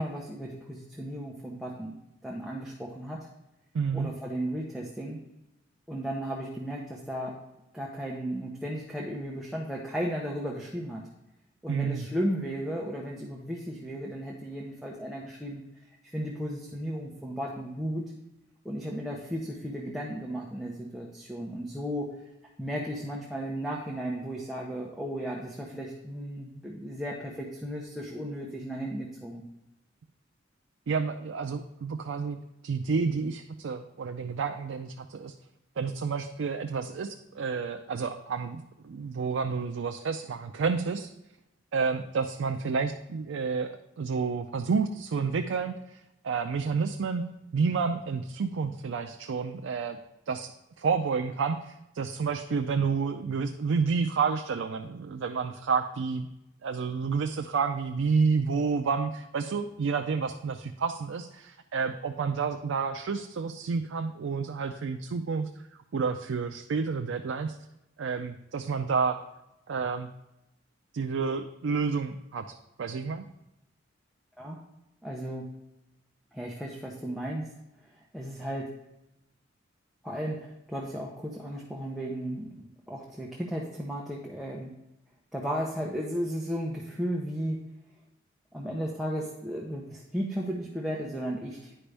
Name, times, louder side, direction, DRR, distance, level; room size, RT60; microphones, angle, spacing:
voice 1, 0.0-2.0 2.2-3.3 3.9-5.2 5.9-7.4 7.7-11.1 11.6-15.6 16.0-18.0 18.6-22.2 22.6-29.4 74.4-74.6 75.0-75.5 76.3-77.5 78.1-78.7 80.0-84.7 85.3-87.6 88.5-91.7, equal, ahead, -3 dB, 0.7 m, -35 dB
voice 2, 3.7-4.1 11.7-12.0 30.9-32.4 32.6-35.3 35.8-41.1 41.7-47.2 47.5-50.0 50.3-50.5 50.8-56.3 56.6-65.5 65.9-67.6 68.0-69.2 69.7-70.1 70.9-72.5 72.8-73.2, right 5 dB, 80° right, 5 dB, 0.4 m, -30 dB
9.9 x 5.1 x 3.3 m, 0.91 s
head